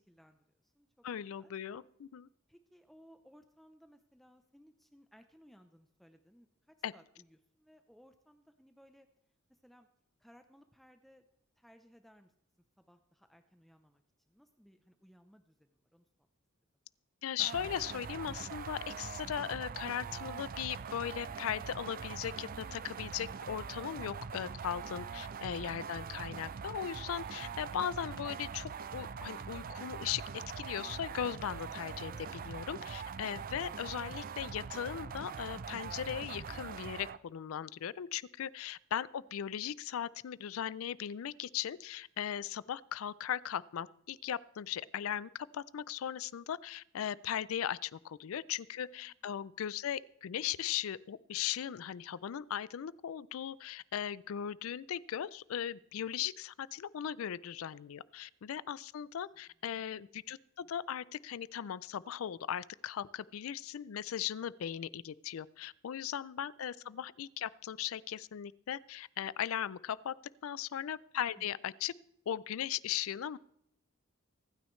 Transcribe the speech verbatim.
şekillendiriyorsun. Çok Öyle güzel. oluyor. Hı hı. Peki, o ortamda mesela senin için erken uyandığını söyledin. Kaç saat Evet. uyuyorsun ve o ortamda, hani, böyle, mesela karartmalı perde tercih eder misin sabah daha erken uyanmamak için? Nasıl bir, hani, uyanma düzenin var? Onu sormak istedim. Ya, şöyle söyleyeyim, aslında ekstra, eee, karartmalı bir, böyle, perde alabilecek ya da takabilecek bir ortamım yok, eee, kaldığım, eee, yerden kaynaklı. O yüzden, eee, bazen, böyle, çok u hani, uykumu ışık etkiliyorsa göz bandı tercih edebiliyorum, eee, ve özellikle yatağımı da, eee, pencereye yakın bir yere konumlandırıyorum. Çünkü ben o biyolojik saatimi düzenleyebilmek için, eee, sabah kalkar kalkmaz ilk yaptığım şey alarmı kapatmak, sonrasında, eee, perdeyi açmak oluyor. Çünkü, o göze güneş ışığı, o ışığın, hani, havanın aydınlık olduğu, eee, gördüğünde göz, eee, biyolojik saatini ona göre düzenliyor ve aslında, eee, vücutta da artık, hani, "Tamam, sabah oldu, artık kalkabilirsin." mesajını beyne iletiyor. O yüzden ben, eee, sabah ilk yaptığım şey kesinlikle, eee, alarmı kapattıktan sonra Hı perdeyi hı. açıp o güneş ışığına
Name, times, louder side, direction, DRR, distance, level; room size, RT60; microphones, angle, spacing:
voice 1, 0.0-0.9 1.3-1.5 2.5-9.1 9.5-9.9 10.2-11.2 11.6-12.3 12.8-14.0 14.3-16.1 48.8-49.4 66.8-67.0 71.1-71.6, equal, ahead, 7 dB, 0.6 m, -62 dB
voice 2, 1.0-2.3 6.8-6.9 17.2-70.1 70.4-71.9 72.3-73.4, left 9 dB, 75° left, 19 dB, 0.4 m, -38 dB
sound 1, 17.4-37.2, right 6 dB, 45° right, 0.4 m, -43 dB
24.5 x 9.4 x 3.2 m, 0.73 s
head